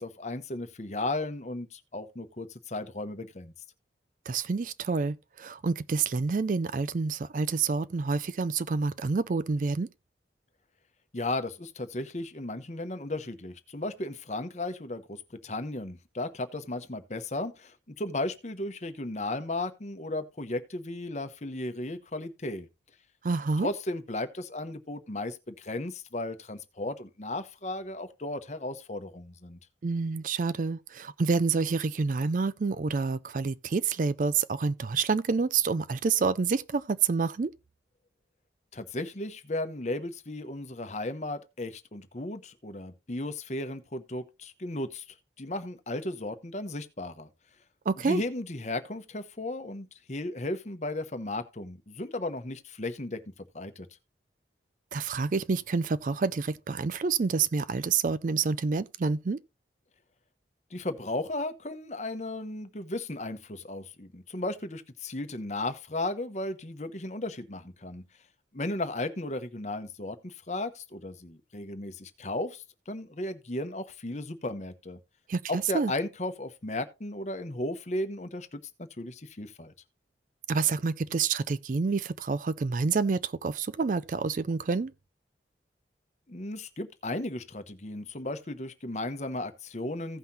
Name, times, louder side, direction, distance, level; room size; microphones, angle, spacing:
voice 1, 0.0-3.5 11.1-22.7 23.6-29.6 38.7-45.1 45.4-47.3 48.0-53.2 53.5-53.9 60.7-68.0 68.5-75.0 75.5-79.7 86.3-90.2, left 2 dB, 40° left, 1.0 m, -35 dB
voice 2, 4.3-9.9 23.2-23.7 29.8-37.5 47.9-48.2 54.9-59.4 75.3-75.9 80.5-84.9, right 4 dB, 45° right, 0.4 m, -28 dB
16.0 x 5.7 x 2.8 m
head